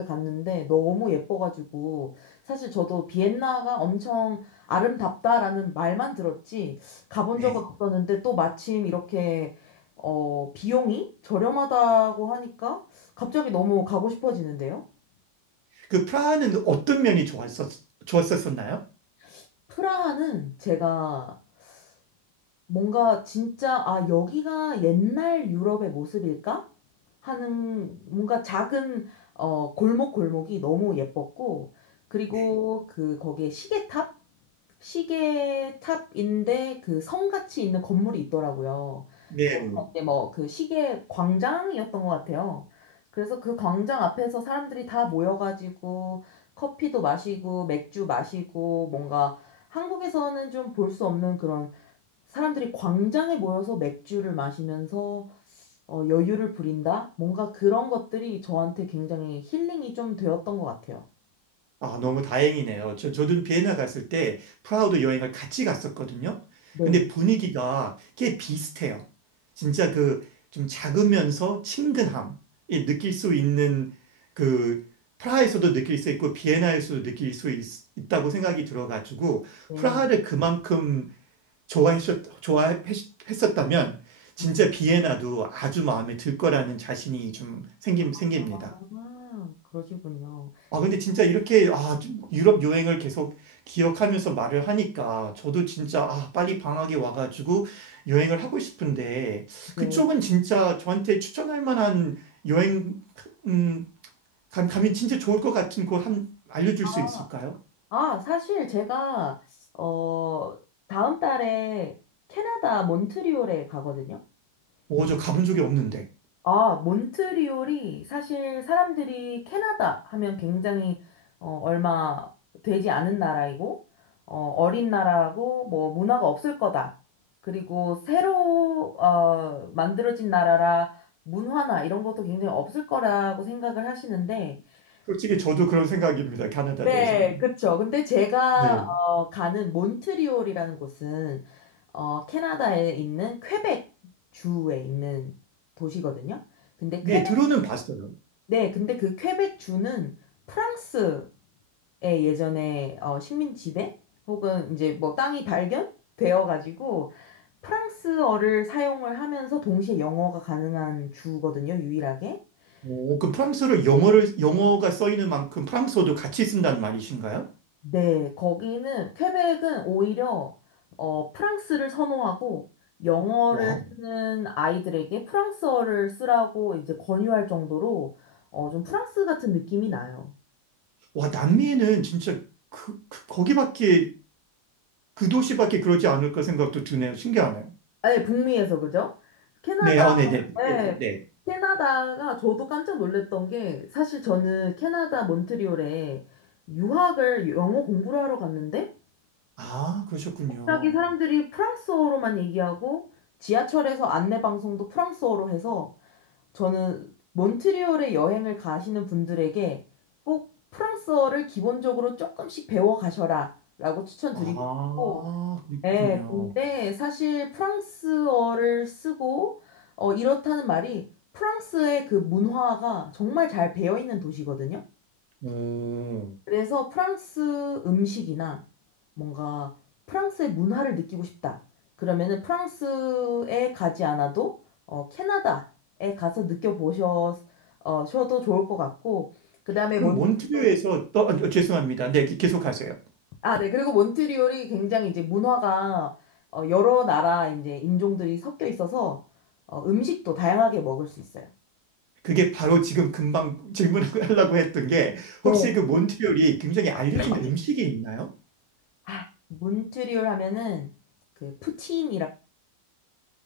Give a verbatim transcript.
갔는데 너무 예뻐가지고 사실 저도 비엔나가 엄청 아름답다라는 말만 들었지 가본 적은 네. 없었는데 또 마침 이렇게 어, 비용이 저렴하다고 하니까 갑자기 너무 가고 싶어지는데요. 그 프라하는 어떤 면이 좋았었, 좋았었나요? 프라하는 제가 뭔가 진짜 아 여기가 옛날 유럽의 모습일까 하는 뭔가 작은 어, 골목 골목이 너무 예뻤고 네. 그리고 그 거기에 시계탑 시계탑인데 그 성같이 있는 건물이 있더라고요. 네. 그게 뭐 그 시계 광장이었던 것 같아요. 그래서 그 광장 앞에서 사람들이 다 모여가지고 커피도 마시고 맥주 마시고 뭔가 한국에서는 좀 볼 수 없는 그런 사람들이 광장에 모여서 맥주를 마시면서 어, 여유를 부린다? 뭔가 그런 것들이 저한테 굉장히 힐링이 좀 되었던 것 같아요. 아, 너무 다행이네요. 저, 저도 비엔나 갔을 때 프라하도 여행을 같이 갔었거든요. 근데 네. 분위기가 꽤 비슷해요. 진짜 그 좀 작으면서 친근함, 이 느낄 수 있는 그 프라하에서도 느낄 수 있고 비엔나에서도 느낄 수 있, 있다고 생각이 들어가지고 네. 프라하를 그만큼 좋아했었, 좋아했었다면 진짜 비엔나도 아주 마음에 들 거라는 자신이 좀 생김, 생깁니다. 아, 그러시군요. 아, 근데 진짜 이렇게, 아, 좀 유럽 여행을 계속 기억하면서 말을 하니까 저도 진짜, 아, 빨리 방학에 와가지고 여행을 하고 싶은데, 네. 그쪽은 진짜 저한테 추천할 만한 여행, 음, 가- 가면 진짜 좋을 것 같은 곳 한, 알려줄 수 아, 있을까요? 아, 사실 제가 어, 다음 달에 캐나다 몬트리올에 가거든요. 오, 저 가본 적이 없는데. 아, 몬트리올이 사실 사람들이 캐나다 하면 굉장히 어, 얼마 되지 않은 나라이고 어, 어린 나라고 뭐 문화가 없을 거다. 그리고 새로 어, 만들어진 나라라 문화나 이런 것도 굉장히 없을 거라고 생각을 하시는데 솔직히 저도 그런 생각입니다. 캐나다에 네, 대해서는. 그쵸. 근데 제가 네. 어, 가는 몬트리올이라는 곳은 어, 캐나다에 있는 퀘벡 주에 있는 도시거든요. 근데 네, 퀘벡, 들어는 봤어요. 네, 근데 그 퀘벡 주는 프랑스의 예전에 어, 식민 지배 혹은 이제 뭐 땅이 발견되어 가지고 프랑스어를 사용을 하면서 동시에 영어가 가능한 주거든요, 유일하게. 오, 그 프랑스어로 영어를, 영어가 써 있는 만큼 프랑스어도 같이 쓴다는 말이신가요? 네, 거기는 퀘벡은 오히려 어, 프랑스를 선호하고 영어를 와, 쓰는 아이들에게 프랑스어를 쓰라고 이제 권유할 정도로 어, 좀 프랑스 같은 느낌이 나요. 와, 남미에는 진짜 그, 그- 거기밖에, 그 도시밖에 그러지 않을까 생각도 드네요. 신기하네요. 아니, 북미에서 그죠? 네, 캐나다, 아, 네네. 네, 네. 캐나다가 저도 깜짝 놀랐던 게 사실 저는 캐나다 몬트리올에 유학을 영어 공부를 하러 갔는데 아, 갑자기 그러셨군요. 사람들이 프랑스어로만 얘기하고 지하철에서 안내 방송도 프랑스어로 해서 저는 몬트리올에 여행을 가시는 분들에게 꼭 프랑스어를 기본적으로 조금씩 배워 가셔라 라고 추천드리고 싶고 아, 예, 그렇군요. 근데 사실 프랑스어를 쓰고 어, 이렇다는 말이 프랑스의 그 문화가 정말 잘 배어 있는 도시거든요. 오, 그래서 프랑스 음식이나 뭔가 프랑스의 문화를 느끼고 싶다. 그러면은 프랑스에 가지 않아도 어, 캐나다에 가서 느껴보셔도 좋을 것 같고, 그 다음에 그럼 몬, 몬트리올에서 또, 아, 죄송합니다. 네, 계속하세요. 아, 네. 그리고 몬트리올이 굉장히 이제 문화가 어, 여러 나라 이제 인종들이 섞여 있어서 어, 음식도 다양하게 먹을 수 있어요. 그게 바로 지금 금방 질문하려고 했던 게 혹시 네. 그 몬트리올이 굉장히 알려진 음식이 있나요? 아, 몬트리올 하면은 그 푸틴이라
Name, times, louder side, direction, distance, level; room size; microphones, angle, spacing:
voice 1, 0.0-9.5 10.0-14.8 19.2-19.4 19.7-21.3 21.6-21.8 22.7-26.6 27.2-31.7 32.1-34.1 34.8-39.0 39.5-39.6 39.9-42.6 43.2-49.4 49.7-51.7 52.3-55.3 55.9-61.0 66.7-67.0 79.7-80.0 84.4-84.6 88.4-88.5 88.9-90.5 99.8-100.0 106.8-107.2 107.9-109.3 109.8-110.6 110.9-111.9 112.3-114.2 116.4-121.0 121.4-122.3 122.6-123.8 124.3-126.9 127.5-130.9 131.3-134.5 136.8-141.4 141.9-143.8 144.3-145.3 145.8-146.4 146.8-147.3 148.5-150.1 150.5-151.2 152.0-153.9 154.3-155.9 156.2-157.4 157.6-162.4 167.8-170.5 171.0-172.6 173.0-178.1 178.5-180.3 188.0-189.1 189.6-190.9 191.5-196.2 196.7-198.9 200.7-203.0 203.4-205.9 206.5-207.1 207.3-209.8 210.3-210.4 210.7-213.5 213.8-214.6 215.0-215.2 215.8-221.0 221.3-224.8 226.5-228.6 229.2-229.7 230.1-231.6 232.0-234.5 234.9-235.7 236.0-237.4 237.8-239.3 239.7-240.2 240.5-240.7 243.4-246.1 246.5-249.2 249.7-251.4 255.4-255.7 257.1-257.5 259.1-259.2 259.5-260.9 261.4-262.3, left 8 dB, 80° left, 1.3 m, -26 dB
voice 2, 15.9-17.8 18.1-18.8 39.3-39.8 61.8-66.4 66.9-69.0 69.6-70.2 70.5-72.4 72.7-73.9 74.4-74.8 75.2-81.1 81.7-83.9 84.4-88.7 90.7-93.3 93.7-102.2 102.4-103.0 103.4-103.9 104.5-106.2 106.5-107.6 114.9-116.0 135.1-137.4 138.6-138.8 147.0-148.1 162.8-167.5 173.5-173.7 181.1-182.4 182.7-184.1 185.2-187.7 189.8-191.2 199.6-200.9 214.3-216.5 225.4-226.3 240.0-243.0 252.2-258.3, right 6 dB, 70° right, 1.0 m, -24 dB
3.7 x 2.4 x 3.2 m
omnidirectional pair, 2.0 m